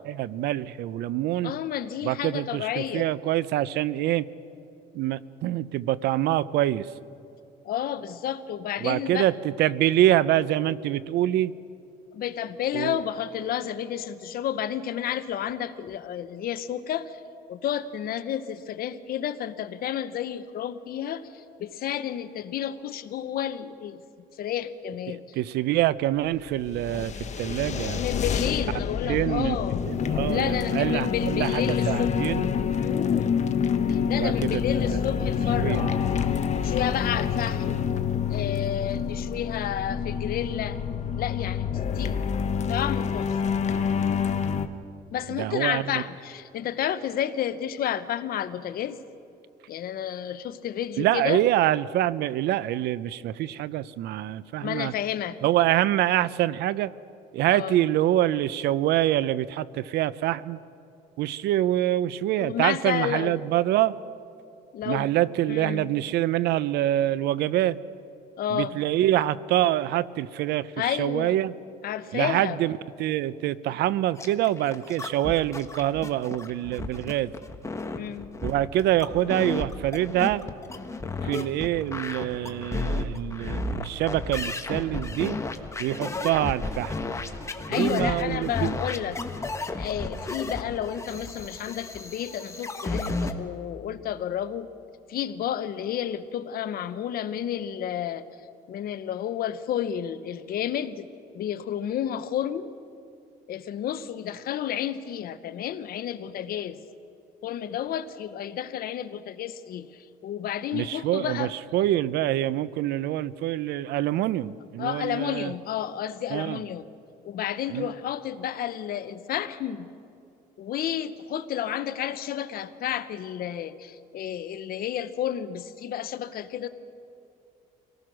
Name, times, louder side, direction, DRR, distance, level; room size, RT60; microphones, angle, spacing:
voice 1, 0.1-1.5 2.0-4.3 4.9-6.9 8.8-11.5 12.7-13.0 25.1-28.0 29.0-29.6 29.8-32.5 34.1-35.0 35.6-36.0 45.3-46.0 51.0-54.9 55.4-56.9 57.3-60.6 61.2-63.9 64.9-67.8 68.5-71.5 72.1-77.3 78.4-80.4 81.2-85.4 85.8-86.9 87.7-88.8 110.7-115.5 116.3-116.6 117.7-117.9, right 13 dB, 80° right, 18 dB, 0.6 m, -25 dB
voice 2, 1.4-3.1 7.6-9.3 12.1-17.2 17.5-24.0 24.4-25.2 27.9-29.8 30.3-32.1 32.8-33.4 33.9-35.9 36.6-37.9 38.3-40.8 41.2-42.2 42.7-43.5 45.1-49.0 49.7-51.5 54.6-55.4 57.5-57.7 62.4-63.4 64.7-65.1 65.5-65.9 68.4-68.8 70.8-71.3 71.8-72.6 77.9-78.3 81.2-81.5 87.7-89.2 89.7-94.7 95.1-98.2 98.7-101.1 101.3-102.7 103.5-106.8 107.4-111.5 114.8-116.8 117.2-119.9 120.6-126.7, left 10 dB, 60° left, 11 dB, 1.0 m, -31 dB
sound 1, 26.3-44.7, left 7 dB, 45° left, 1.2 m, -27 dB
sound 2, 74.2-93.3, left 3 dB, 15° left, 1.3 m, -33 dB
26.0 x 18.5 x 6.3 m, 2.5 s
cardioid pair, 110°, 17 cm